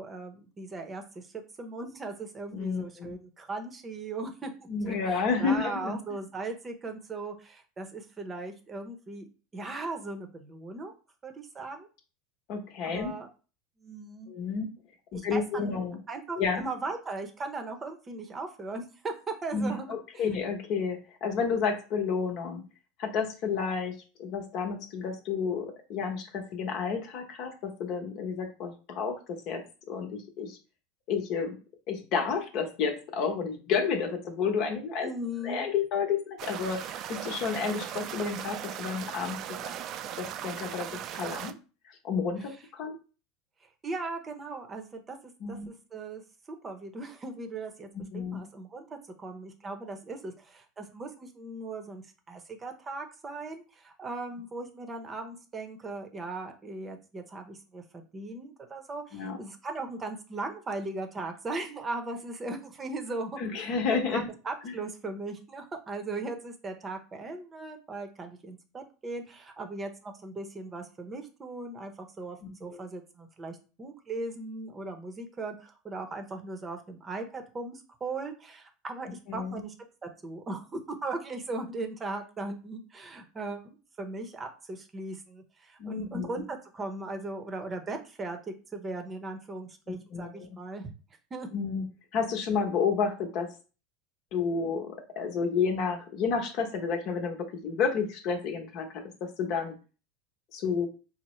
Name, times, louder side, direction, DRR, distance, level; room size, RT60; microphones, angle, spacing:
voice 1, 0.0-9.3 9.5-10.9 11.2-11.9 12.8-13.3 13.8-14.3 15.1-20.2 35.0-35.6 43.8-45.2 45.5-46.2 46.6-47.9 48.1-71.9 72.2-79.7 80.0-90.9 91.3-91.5, right 3 dB, 25° right, 5 dB, 0.7 m, -38 dB
voice 2, 2.5-3.1 4.7-6.0 12.5-13.1 14.3-14.7 15.1-16.0 16.3-16.6 19.5-22.6 23.0-29.2 29.5-29.6 29.9-30.6 31.1-31.6 31.9-35.1 35.4-39.7 40.2-41.5 41.8-42.9 45.4-45.7 47.9-48.4 59.1-59.4 63.4-64.2 64.6-64.8 72.4-72.8 79.3-79.6 85.8-86.3 90.1-90.5 91.5-91.8 92.1-93.5 94.3-99.8 100.5-100.9, left 5 dB, 55° left, 3 dB, 0.9 m, -31 dB
sound 1, 36.4-41.5, right 10 dB, 50° right, 0.4 m, -38 dB
4.4 x 2.1 x 3.0 m, 0.34 s
hypercardioid pair, 95°, 0 cm